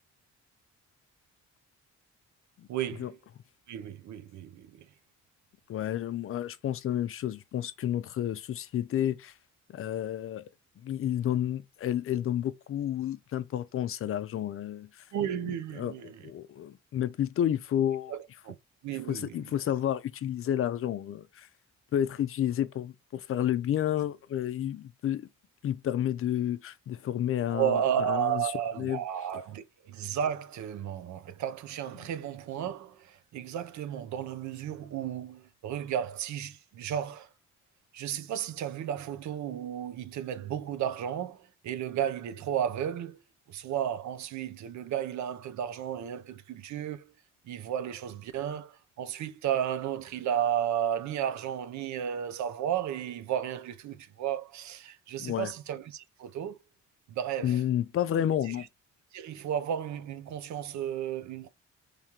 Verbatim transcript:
Oui, Non. oui, oui, oui, oui, oui, oui. Ouais, moi, je pense la même chose. Je pense que notre société, euh, il donne, elle, elle donne beaucoup d'importance à l'argent. euh. Oui, oui, oui, Euh, oui, mais plutôt, il faut, il faut, il oui, faut, oui, sa- oui, il faut oui. savoir utiliser l'argent. euh. Peut être utilisé pour, pour faire le bien. euh, il peut, il permet de, de former à, à- sur les. Voilà, exactement. Tu as touché un très bon point. Exactement, dans la mesure où, regarde, si je- genre, je sais pas si tu as vu la photo où ils te mettent beaucoup d'argent et le gars il est trop aveugle, ou soit ensuite le gars il a un peu d'argent et un peu de culture, il voit les choses bien. Ensuite, tu as un autre, il a ni argent ni euh, savoir et il voit rien du tout, tu vois. Je sais pas Ouais. si tu as vu cette photo. Bref, Hmm, pas vraiment, c'est non. juste pour dire, il faut avoir une, une conscience, euh, une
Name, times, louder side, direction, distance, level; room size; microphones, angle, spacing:
voice 1, 2.7-3.2 3.7-4.8 15.1-16.3 18.1-18.5 18.8-19.3 27.5-37.3 37.9-43.2 43.5-47.1 47.5-56.6 57.1-57.6 58.5-58.6 59.1-61.5, right 9 dB, 70° right, 0.6 m, -33 dB
voice 2, 5.7-9.3 9.7-10.5 10.8-15.0 15.8-18.1 19.1-21.5 21.9-25.3 25.6-28.4 28.8-29.0 55.2-55.5 57.4-58.7, left 11 dB, 45° left, 0.4 m, -30 dB
3.6 x 3.3 x 2.9 m
cardioid pair, 90°, 30 cm